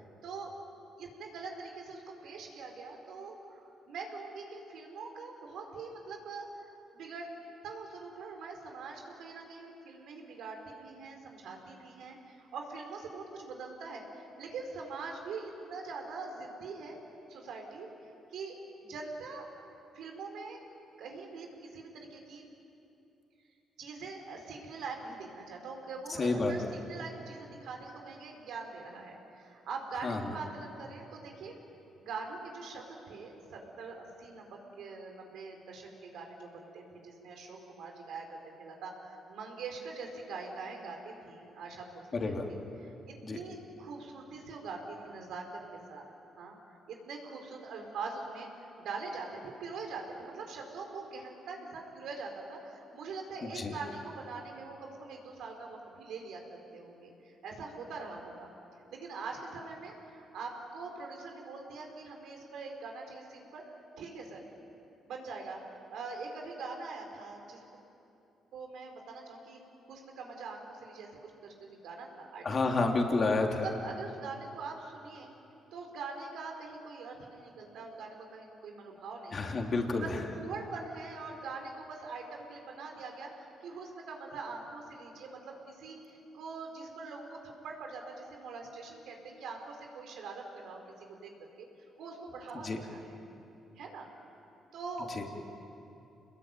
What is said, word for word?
तो इतने गलत तरीके से उसको पेश किया गया, तो मैं कहूँगी कि फ़िल्मों का बहुत ही मतलब अ, बिगड़ता हुआ स्वरूप है और हमारे समाज को कहीं न कहीं फ़िल्में ही बिगाड़ती भी हैं, समझाती भी हैं और फ़िल्मों से बहुत कुछ बदलता है। लेकिन समाज भी इतना ज़्यादा ज़िद्दी है, सोसाइटी, कि जनता फ़िल्मों में कहीं भी किसी भी तरीके की चीज़ें अ, सीखने लायक नहीं देखना चाहता हूँ कि वो सही अगर बात है। सीखने लायक चीज़ें दिखा रही है तो कहेंगे ज्ञान दे रहा है। आप गाने हाँ, की हाँ। बात अगर करें तो देखिए, गानों के जो शब्द थे सत्तर अस्सी नमक के नब्बे दशक के गाने जो बनते थे जिसमें अशोक कुमार जी गाया करते थे, लता मंगेशकर जैसी गायिकाएँ गाती थीं, आशा भोसले अरे वाह! जैसी, जी। इतनी खूबसूरती से वो गाती थी नज़ाकत के साथ, हाँ? इतने खूबसूरत अल्फ़ाज़ उसमें डाले जाते थे, पिरोए जाते थे, मतलब शब्दों को गहनता के साथ पिरोया जाता था। मुझे लगता है एक जी। गाने को बनाने में वो कम से कम एक दो साल का वक़्त भी ले लिया करते होंगे, ऐसा होता रहा होगा। लेकिन आज के समय में आपको प्रोड्यूसर ने बोल दिया कि हमें इस पर एक गाना चाहिए सीन पर, ठीक है सर, बन जाएगा। अ, एक अभी गाना आया था जिसको मैं बताना चाहूँ कि हुस्न का मज़ा आँखों से लीजिए, ऐसे कुछ करके गाना था, आइटम हाँ, सॉन्ग हाँ, था। बिल्कुल आया था। मतलब अगर उस गाने को आप सुनिए, तो उस गाने का कहीं कोई अर्थ नहीं निकलता, उस गाने का कहीं कोई मनोभाव नहीं है। बिल्कुल। बस फूहड़पन है और गाने को बस आइटम के लिए बना दिया गया कि हुस्न का मज़ा आँखों से लीजिए, मतलब किसी को जिस पर लोगों को थप्पड़ पड़ जाता है, जिसे मोलेस्टेशन कहते हैं कि आँखों से कोई शरारत कर रहा हो किसी को देख कर के, वो उसको बढ़ावा जी, दे रहा है। है ना? तो जी।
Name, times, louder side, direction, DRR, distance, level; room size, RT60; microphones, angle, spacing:
voice 1, 0.2-0.5 1.0-7.3 7.6-17.0 17.3-17.9 18.3-18.5 18.8-19.5 19.9-20.6 21.0-22.5 23.8-31.6 32.0-42.3 42.8-45.6 45.9-46.0 46.4-46.6 46.9-48.5 48.8-58.5 58.9-64.5 65.0-67.6 68.5-69.6 69.9-72.6 73.5-75.3 75.7-79.6 80.0-91.3 91.6-91.7 92.0-93.2 93.7-94.1 94.7-95.1, right 4 dB, 80° right, 2 dB, 4.7 m, -43 dB
voice 2, 26.2-26.5 30.0-30.3 42.1-42.5 43.2-43.4 53.4-53.8 72.4-73.7 79.3-80.2 92.6-92.8 95.1-95.2, left 3 dB, 40° left, 1 dB, 3.4 m, -30 dB
27.5 x 21.0 x 9.3 m, 2.9 s
cardioid pair, 90°, 0 cm